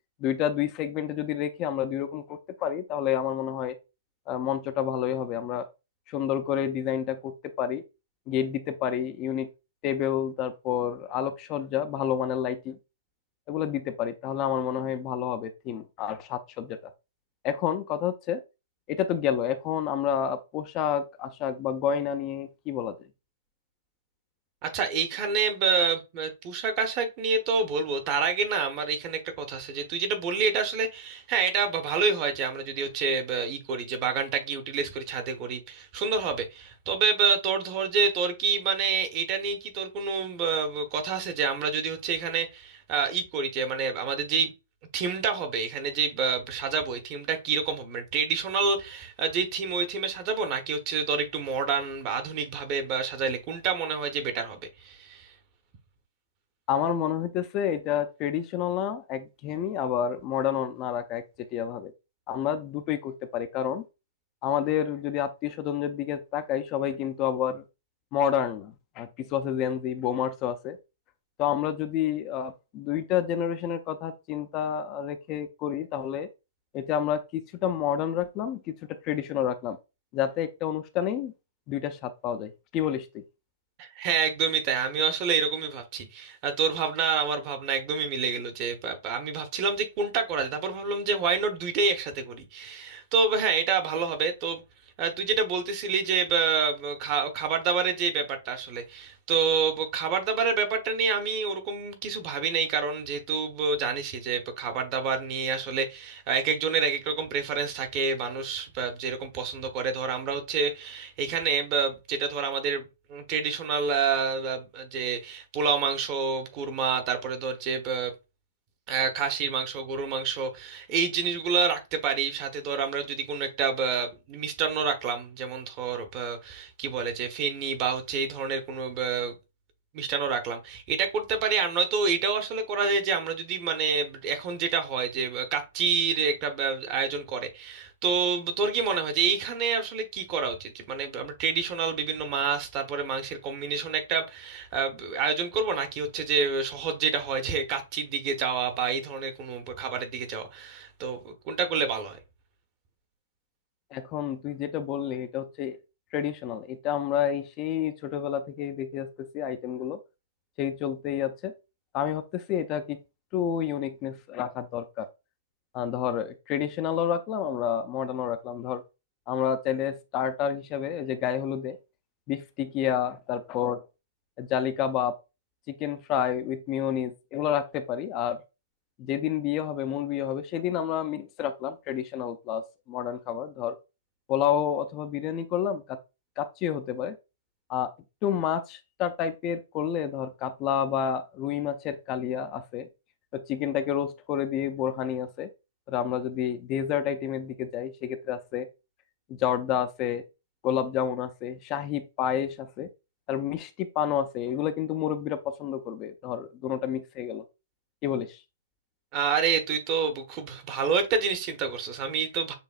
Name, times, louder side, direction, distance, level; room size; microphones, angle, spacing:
voice 1, 0.2-3.7 4.3-5.6 6.1-7.8 8.3-9.5 9.8-12.8 13.5-16.8 17.4-18.4 18.9-23.0 56.7-61.2 61.5-61.9 62.3-63.8 64.4-67.6 68.1-70.8 71.4-76.3 76.7-78.7 79.0-79.8 80.1-81.3 81.7-83.2 153.9-155.8 156.1-160.0 160.6-161.5 161.9-163.0 163.3-165.1 165.7-168.8 169.3-171.8 172.3-173.8 174.4-175.1 175.7-178.4 179.0-182.6 182.9-183.7 184.3-186.0 186.4-187.2 187.7-187.9 188.2-192.9 193.3-195.5 195.9-198.7 199.3-200.2 200.6-202.9 203.3-207.4 208.0-208.4, left 9 dB, 35° left, 0.5 m, -29 dB
voice 2, 24.6-44.5 44.9-55.3 83.8-94.6 95.0-112.8 113.1-118.1 118.9-129.3 129.9-152.2 209.1-212.5, right 5 dB, 40° right, 1.0 m, -28 dB
6.7 x 2.6 x 2.4 m
hypercardioid pair, 130°, 0 cm